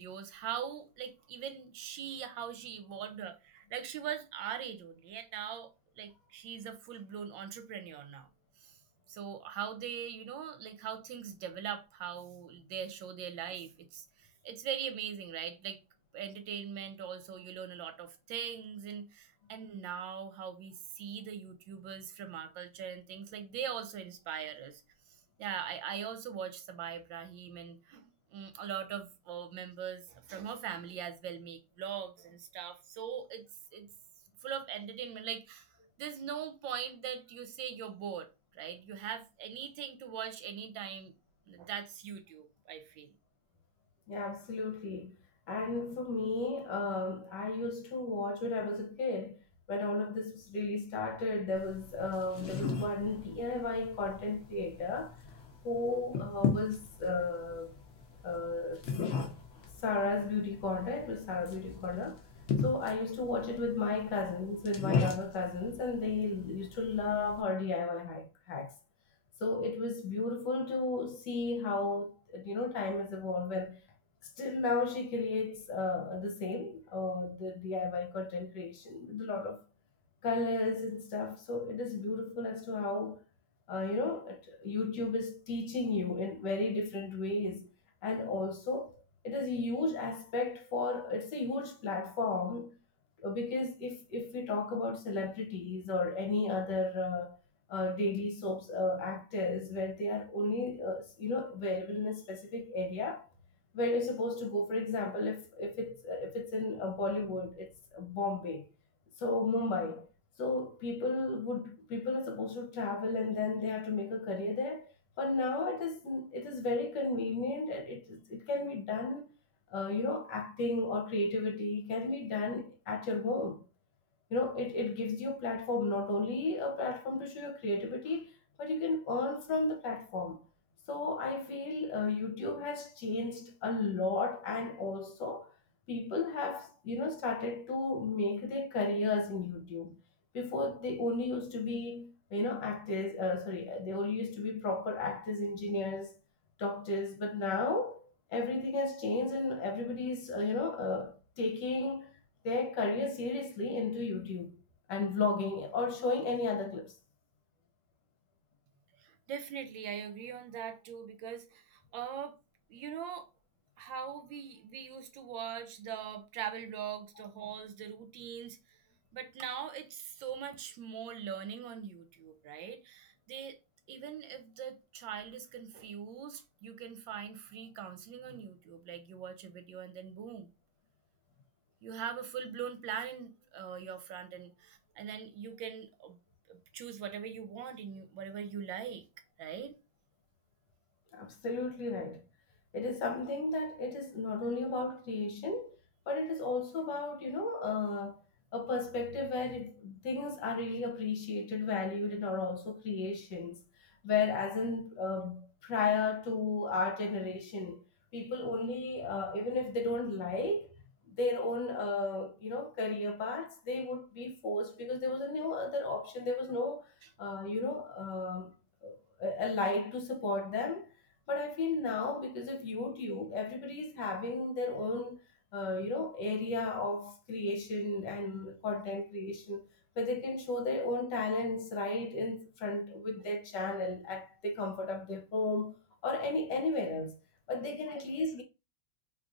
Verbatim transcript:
videos, how like even she how she evolved her, like she was our age only, and now like she's a full blown entrepreneur now. So how they, you know, like how things develop, how they show their life, it's it's very amazing, right? Like entertainment also, you learn a lot of things. and and now how we see the YouTubers from our culture and things, like they also inspire us. Yeah, i, I also watch Sabah Ibrahim, and mm, a lot of uh, members from her family as well make vlogs and stuff, so it's it's full of entertainment. Like there's no point that you say you're bored, right? You have anything to watch anytime. That's YouTube, I feel. Yeah, absolutely. And for me, um, I used to watch when I was a kid. When all of this was really started, there was uh, there was one D I Y content creator who uh, was uh, uh, Sarah's Beauty Corner. It was Sarah Beauty Corner. So I used to watch it with my cousins, with my younger cousins, and they used to love her D I Y hack- hacks. So it was beautiful to see how you know time has evolved. And still now she creates uh, the same, uh, the D I Y content creation with a lot of colors and stuff. So it is beautiful as to how uh, you know it- YouTube is teaching you in very different ways, and also it is a huge aspect for it's a huge platform uh, because if if we talk about celebrities or any other uh, uh, daily soaps uh, actors where they are only uh, you know available in a specific area where you're supposed to go. For example, if if it's if it's in uh, Bollywood, it's Bombay, so Mumbai. So people would people are supposed to travel and then they have to make a career there. But now it is it is very convenient and it is, it can be done. Uh, you know, acting or creativity can be done at your home. You know, it, it gives you a platform, not only a platform to show your creativity, but you can earn from the platform. So I feel uh, YouTube has changed a lot, and also people have you know started to make their careers in YouTube. Before they only used to be you know actors, uh, sorry, they only used to be proper actors, engineers, doctors, but now everything has changed and everybody is uh, you know uh, taking their career seriously into YouTube and vlogging or showing any other clips. Definitely, I agree on that too, because uh you know how we we used to watch the travel vlogs, the hauls, the routines, but now it's so much more learning on YouTube, right? They, even if the child is confused, you can find free counseling on YouTube. Like you watch a video and then boom, you have a full blown plan in uh, your front, and and then you can uh, choose whatever you want and you, whatever you like, right? Absolutely right. It is something that it is not only about creation, but it is also about, you know, uh, a perspective where it, things are really appreciated, valued, and are also creations. Whereas in uh, prior to our generation, people only, uh, even if they don't like their own, uh, you know, career paths, they would be forced because there was no other option. There was no, uh, you know, um, a a light to support them. But I feel now because of YouTube, everybody is having their own, uh, you know, area of creation and content creation where they can show their own talents right in front with their channel at the comfort of their home or any anywhere else. But they can at least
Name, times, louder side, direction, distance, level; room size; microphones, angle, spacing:
voice 1, 0.0-5.7 6.0-8.3 8.6-8.8 9.1-15.8 16.1-24.8 25.4-28.1 28.3-33.4 33.7-33.9 34.4-35.7 36.0-38.3 38.5-41.1 41.5-43.1 159.0-162.3 162.7-163.3 163.8-168.8 169.1-173.6 173.9-180.5 181.8-186.2 186.5-189.0 189.4-189.7, right 8 dB, 80° right, 1.3 m, -41 dB
voice 2, 44.1-45.1 45.5-49.4 49.7-55.2 55.6-57.7 58.2-58.8 59.8-62.2 62.6-68.7 69.4-73.8 74.4-79.6 80.2-83.2 83.7-87.7 88.0-89.0 89.2-92.7 93.2-97.4 97.7-103.3 103.7-108.7 109.2-110.1 110.4-114.9 115.2-119.3 119.7-123.6 124.3-128.3 128.6-130.4 130.9-135.5 135.9-140.0 140.3-146.1 146.6-148.0 148.3-152.1 152.4-154.6 154.9-156.9 191.1-192.2 192.7-195.7 196.1-198.2 198.5-203.6 204.0-207.8 208.1-210.7 211.1-216.9 217.2-218.5 218.8-220.9 221.3-225.2 225.5-229.6 230.0-235.7 236.0-237.2 237.5-238.4, left 3 dB, 70° left, 1.3 m, -34 dB
sound 1, 51.6-67.4, left 5 dB, 90° left, 0.6 m, -38 dB
3.1 x 2.4 x 3.7 m
omnidirectional pair, 2.1 m